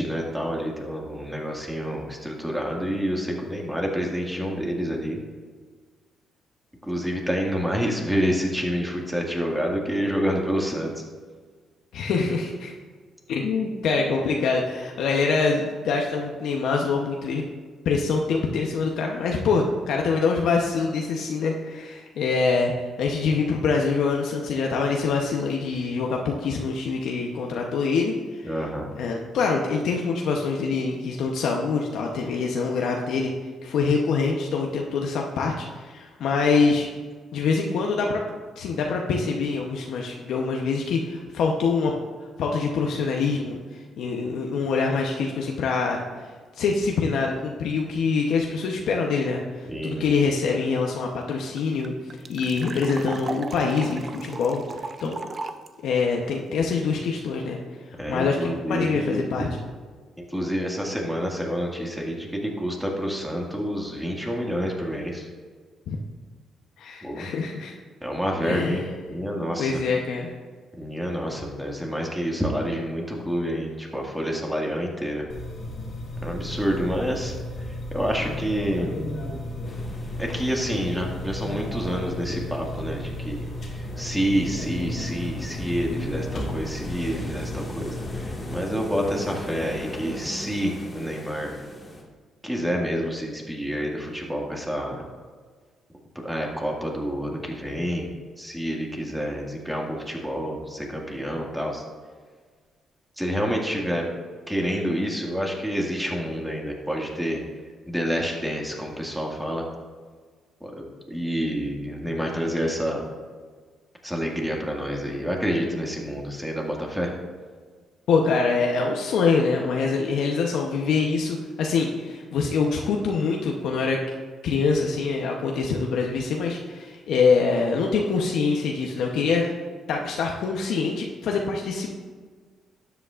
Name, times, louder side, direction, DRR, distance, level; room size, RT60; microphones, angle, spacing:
voice 1, 0.0-5.2 6.8-10.9 28.5-28.9 49.7-50.0 58.0-59.2 60.3-65.3 67.0-67.3 68.0-69.7 70.8-75.3 76.2-77.3 77.9-78.9 80.2-83.7 84.0-91.5 92.4-95.1 96.2-98.1 98.4-101.8 103.2-104.0 104.5-107.4 107.9-109.7 110.6-110.9 111.1-113.0 114.0-117.1, equal, 5° right, 0 dB, 1.9 m, -28 dB
voice 2, 11.9-12.7 13.3-17.4 17.9-22.7 23.0-28.6 28.9-33.3 33.6-36.9 37.3-38.2 38.6-41.9 42.4-46.0 46.6-55.2 55.8-57.6 58.1-59.5 65.9-66.0 66.8-67.7 68.4-68.8 69.6-70.3 118.1-124.0 124.4-129.5 129.9-131.9, left 4 dB, 75° left, 0 dB, 0.8 m, -25 dB
sound 1, 51.2-51.3 51.6-55.7, right 3 dB, 35° right, 0.6 m, -36 dB
sound 2, 75.3-88.6, left 1 dB, 50° left, 1.9 m, -34 dB
sound 3, 79.6-92.0, left 1 dB, 20° left, 1.9 m, -40 dB
12.5 x 8.2 x 2.5 m, 1.5 s
cardioid pair, 90°, 0 cm